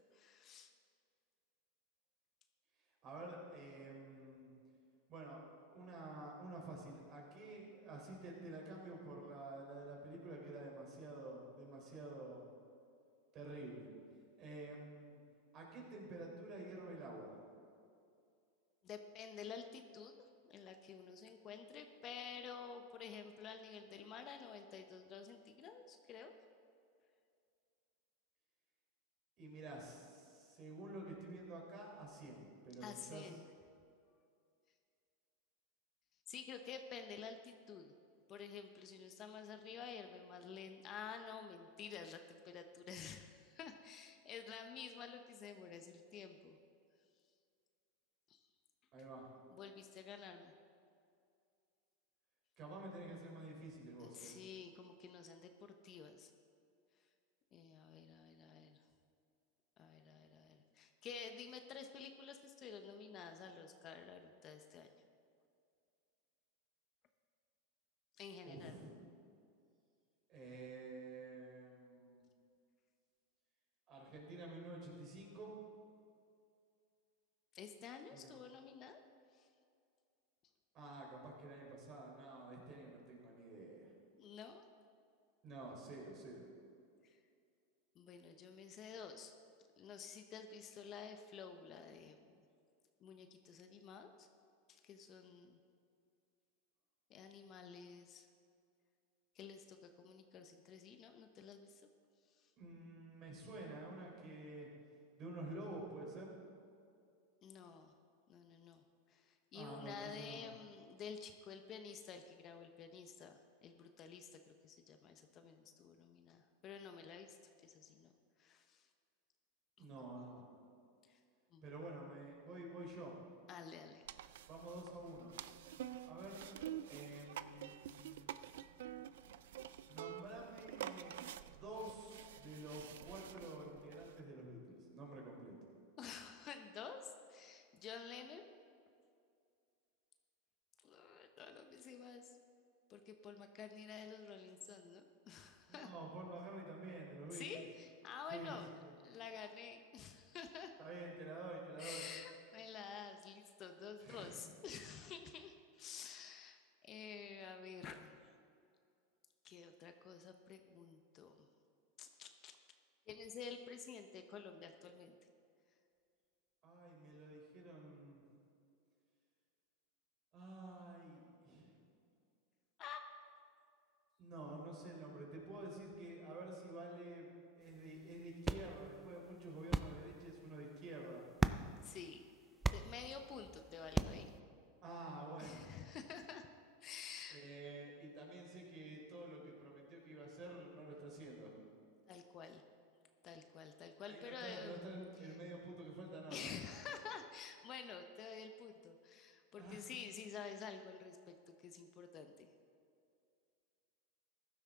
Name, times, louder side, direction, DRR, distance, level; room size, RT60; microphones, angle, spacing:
voice 1, 0.1-0.7 18.8-20.1 20.4-26.4 32.8-33.4 36.3-37.9 38.3-46.6 48.3-48.4 49.5-50.5 54.0-56.3 57.5-58.8 59.8-64.9 68.2-68.8 77.5-79.0 79.3-79.5 84.2-84.7 87.0-87.2 87.9-89.3 89.8-92.4 93.0-94.3 94.7-95.6 97.1-98.3 99.3-101.8 102.4-102.5 107.4-107.9 108.3-117.4 117.6-118.1 118.4-118.9 119.8-119.9 121.1-121.2 121.5-121.7 123.5-124.0 136.0-138.5 140.8-142.3 142.9-145.9 147.3-148.7 149.0-150.7 151.8-158.1 159.4-161.5 162.0-162.5 163.1-165.2 172.8-173.0 181.8-182.3 182.7-184.3 185.4-186.5 186.8-187.4 192.1-192.6 193.2-194.8 195.2-195.4 196.3-202.5, left 6 dB, 35° left, 7 dB, 0.9 m, -51 dB
voice 2, 3.0-4.5 5.1-12.5 13.3-13.9 14.4-15.2 15.5-17.4 29.4-33.4 48.9-49.3 52.6-54.4 68.4-68.9 70.3-72.2 73.9-75.6 78.1-78.3 80.7-83.9 85.4-86.4 102.6-104.7 105.2-106.4 109.5-110.4 119.8-120.4 121.6-123.2 124.5-125.3 126.0-126.4 126.9-128.4 129.6-131.2 131.4-135.6 145.7-147.5 148.3-149.0 150.8-152.1 154.0-154.4 166.6-168.2 170.3-171.7 174.2-177.3 177.6-181.2 184.8-185.8 187.3-191.5 194.0-196.6 199.6-199.9, right 2 dB, 40° right, -1 dB, 3.8 m, -50 dB
sound 1, 124.1-134.2, right 11 dB, 80° right, 0.4 m, -49 dB
sound 2, 177.6-184.4, right 2 dB, 10° right, 0.5 m, -42 dB
15.0 x 12.0 x 3.7 m, 2.4 s
supercardioid pair, 125°, 0 cm